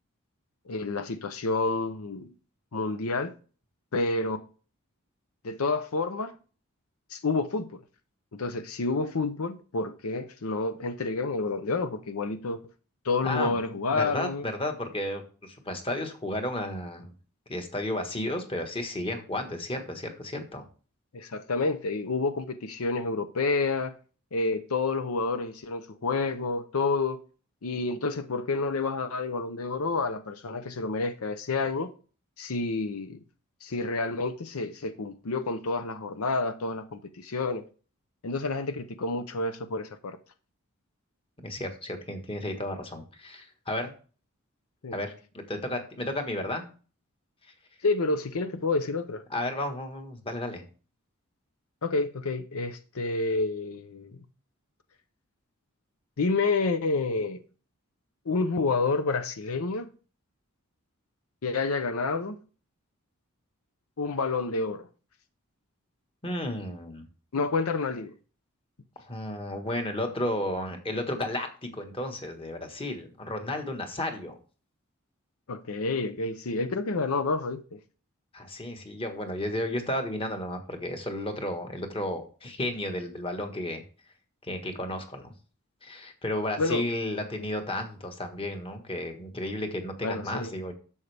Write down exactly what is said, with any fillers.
eh, la situación mundial, pero de todas formas hubo fútbol. Entonces, si hubo fútbol, ¿por qué no entregan el Balón de Oro? Porque igualito todos los Ah, jugadores verdad, jugaron. verdad, porque los estadios jugaron a estadio vacíos, pero sí siguen jugando, es cierto, es cierto, es cierto. Exactamente, y hubo competiciones europeas, eh, todos los jugadores hicieron sus juegos, todo, y entonces, ¿por qué no le vas a dar el Balón de Oro a la persona que se lo merezca ese año si, si realmente se, se cumplió con todas las jornadas, todas las competiciones? Entonces la gente criticó mucho eso por esa parte. Es cierto, es cierto, tienes tienes ahí toda razón. A ver, a Sí. ver, me te toca, me toca a mí, ¿verdad? Sí, pero si quieres te puedo decir otra. A ver, vamos, vamos, vamos, dale, dale. Ok, ok, este, dime un jugador brasileño que haya ganado un Balón de Oro. Hmm, No cuenta Ronaldinho. oh, bueno, el otro, el otro galáctico entonces de Brasil, Ronaldo Nazario. Ok, ok, sí, él creo que ganó dos, ¿viste? Ah, sí, sí, yo, bueno, yo, yo, yo estaba adivinando nomás porque es el otro, el otro genio del, del balón que, que, que conozco, ¿no? Pero Bueno, Brasil ha tenido tantos también, ¿no? Que increíble que no tengan bueno, más, sí. digo.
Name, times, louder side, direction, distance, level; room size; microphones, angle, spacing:
voice 1, 0.7-2.3 2.7-3.3 3.9-4.4 5.4-6.3 7.1-7.8 8.3-12.6 13.0-14.4 21.1-23.9 24.3-27.2 27.6-31.9 32.4-33.2 33.6-37.7 38.2-40.2 44.8-45.0 47.8-49.2 51.8-54.2 56.2-57.4 58.3-59.9 61.4-62.4 64.0-64.9 67.3-68.1 75.5-77.8 86.6-86.9 90.0-90.5, left 3 dB, 80° left, 0.7 m, -29 dB
voice 2, 13.2-13.6 13.9-17.1 17.5-20.6 41.4-43.9 44.9-46.6 49.3-50.6 66.2-67.1 69.1-74.3 78.3-83.8 84.5-85.2 85.8-90.7, left 1 dB, 25° left, 1.5 m, -33 dB
10.5 x 7.2 x 3.4 m
head